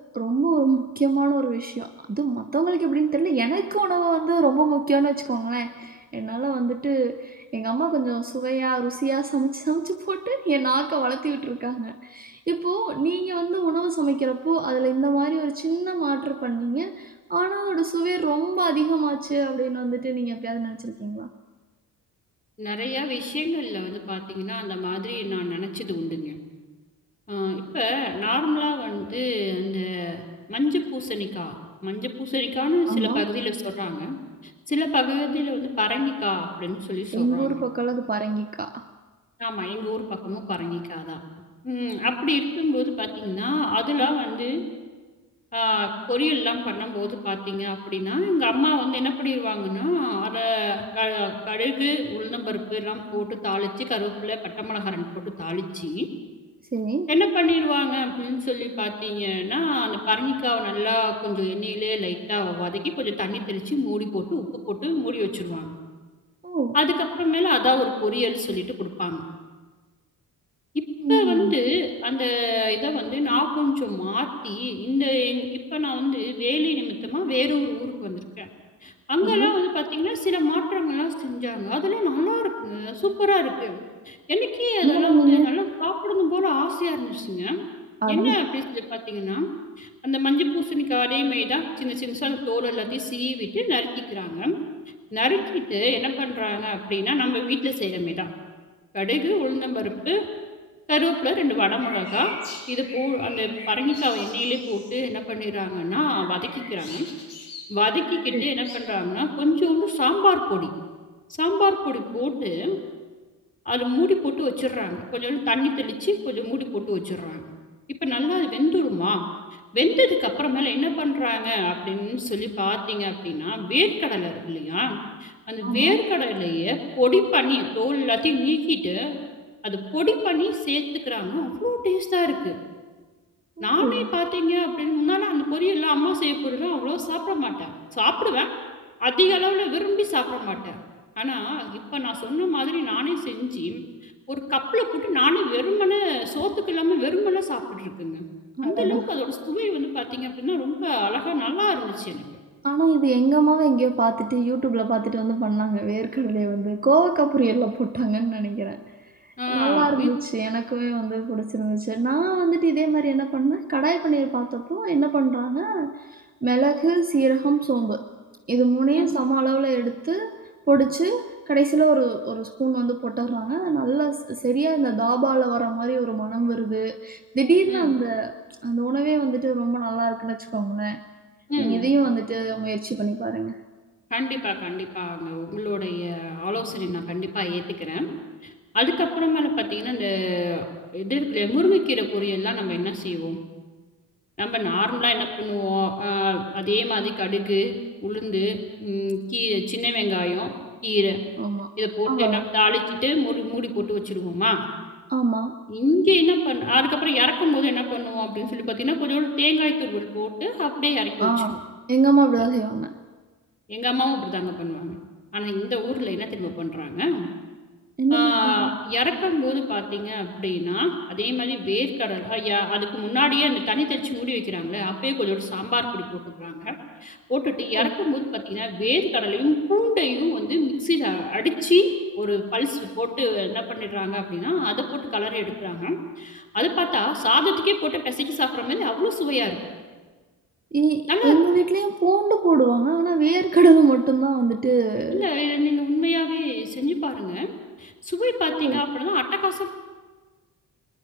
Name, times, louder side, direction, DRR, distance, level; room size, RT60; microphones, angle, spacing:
voice 1, 0.1-21.3 32.9-33.3 37.1-38.8 56.7-57.1 66.4-66.7 71.0-71.5 79.2-79.5 84.8-85.5 88.0-88.4 108.3-108.4 125.6-126.0 133.6-134.1 148.6-149.1 152.6-158.8 159.2-168.0 168.5-170.4 170.7-178.3 178.6-181.0 181.6-183.6 201.4-201.7 202.1-202.4 205.1-205.6 211.2-211.6 211.9-212.9 218.0-218.7 227.7-227.9 240.7-245.3 248.5-248.8, right 4 dB, 20° right, 8 dB, 1.0 m, -23 dB
voice 2, 22.6-26.4 27.3-31.6 31.8-34.2 34.4-37.6 39.4-41.2 41.6-44.6 45.5-56.1 57.1-65.8 66.7-69.2 70.7-78.5 78.8-83.8 84.1-87.6 88.1-89.5 89.8-94.6 95.1-98.3 98.9-100.3 100.9-102.4 102.7-107.1 107.7-110.7 111.4-112.8 113.7-117.5 118.0-119.3 119.7-129.2 129.6-132.6 133.6-138.5 139.0-140.8 141.2-148.3 148.6-152.2 159.4-160.1 168.9-169.1 177.7-177.9 181.5-181.9 184.1-188.1 188.4-190.7 190.9-193.4 194.4-200.5 200.8-201.2 201.8-204.7 205.7-211.3 212.4-212.5 213.7-215.0 215.3-217.3 218.1-239.6 241.1-241.4 245.1-249.7, left 2 dB, 20° left, 5 dB, 3.6 m, -25 dB
sound 1, 101.5-104.9 105.8-108.8, left 3 dB, 75° left, 5.6 m, -39 dB
20.0 x 19.0 x 9.1 m, 1.4 s
cardioid pair, 60°, 41 cm